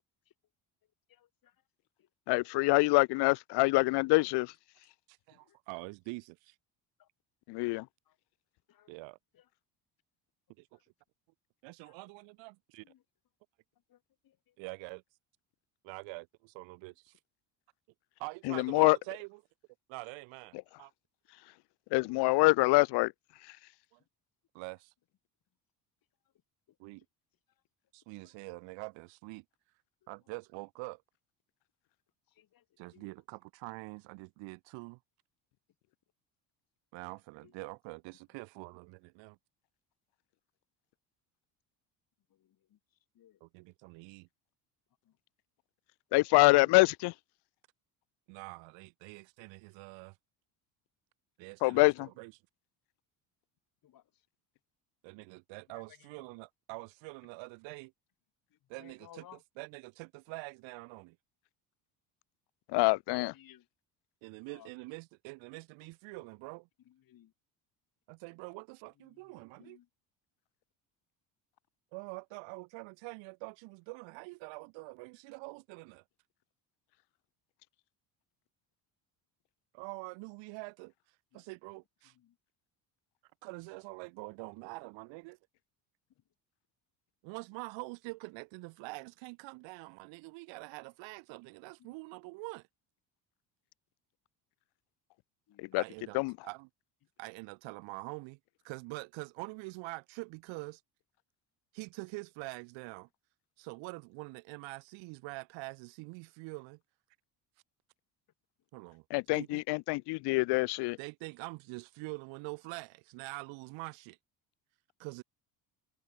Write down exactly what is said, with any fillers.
Hey, Free, how you liking that? How you liking that day shift? Oh, it's decent. Yeah. Yeah. That's your other one enough? Yeah. Yeah, I got it. No, I got it. What's on no bitch? Oh, you Is it talking about more? the table? No, that ain't mine. It's more work or less work? Less. Sweet. Sweet as hell, nigga. I've been asleep. I just woke up. Just did a couple trains. I just did two. Now I'm finna, I'm finna disappear for a little minute now. Go give me something to eat. They fired that Mexican? Nah, they they extended his uh they extended probation. His probation. That nigga that I was feeling the, I was feeling the other day. That nigga took the that nigga took the flags down on me. Oh damn. In the mid in the midst in the midst of me feeling, bro. I say, bro, what the fuck you doing, my nigga? Oh, I thought I was trying to tell you. I thought you was done. How you thought I was done, bro? You see the hole still in there. Oh, I knew we had to. I say, bro, cut his ass. I'm like, bro, it don't matter, my nigga. Once my hole still connected, the flags can't come down, my nigga. We gotta have the flags up, nigga. That's rule number one. You about to get them. I, I end up telling my homie, cause but cause only reason why I tripped because he took his flags down. So what if one of the M I Cs ride past and see me fueling? Hold on. And think you and think you did that shit. They think I'm just fueling with no flags. Now I lose my shit. Cause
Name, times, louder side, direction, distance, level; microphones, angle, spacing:
voice 1, 1.1-1.6 2.0-2.1 5.3-5.6 7.0-7.1 8.1-8.2 8.7-9.0 9.3-9.5 10.7-10.8 11.8-11.9 12.8-13.0 13.9-14.6 32.3-32.6 32.9-33.1 37.4-37.7 42.3-42.8 43.1-43.4 45.0-45.1 51.8-52.1 53.8-54.3 55.7-56.1 58.5-59.4 63.1-63.7 64.5-64.7 66.9-67.3 69.0-69.9 81.3-81.4 82.2-82.4 91.8-92.0 95.5-95.8, left 12 dB, 50° left, 2.7 m, -60 dB
voice 2, 2.3-4.5 7.5-7.9 18.5-19.0 21.9-23.1 46.1-47.1 51.6-52.1 62.7-63.3 95.6-95.8 96.1-96.3 109.1-111.0, left 24 dB, 65° left, 0.5 m, -25 dB
voice 3, 5.1-6.6 8.9-9.2 10.6-10.8 11.6-12.9 14.6-15.0 15.8-17.2 18.2-19.4 19.9-20.9 23.9-24.0 24.5-24.9 26.8-27.0 27.9-29.4 30.1-31.0 32.8-35.0 36.9-39.4 43.4-44.3 48.3-50.2 51.4-52.3 55.0-57.9 58.7-59.3 59.6-61.2 64.2-66.7 68.1-69.8 71.9-76.0 79.7-80.9 81.3-82.1 83.4-85.4 87.2-92.7 95.7-96.7 97.2-98.4 98.6-100.8 101.7-103.1 103.6-106.8 108.7-109.0 109.3-109.6 111.0-114.2 115.0-115.2, right 27 dB, 85° right, 1.1 m, -45 dB
cardioid pair, 110°, 44 cm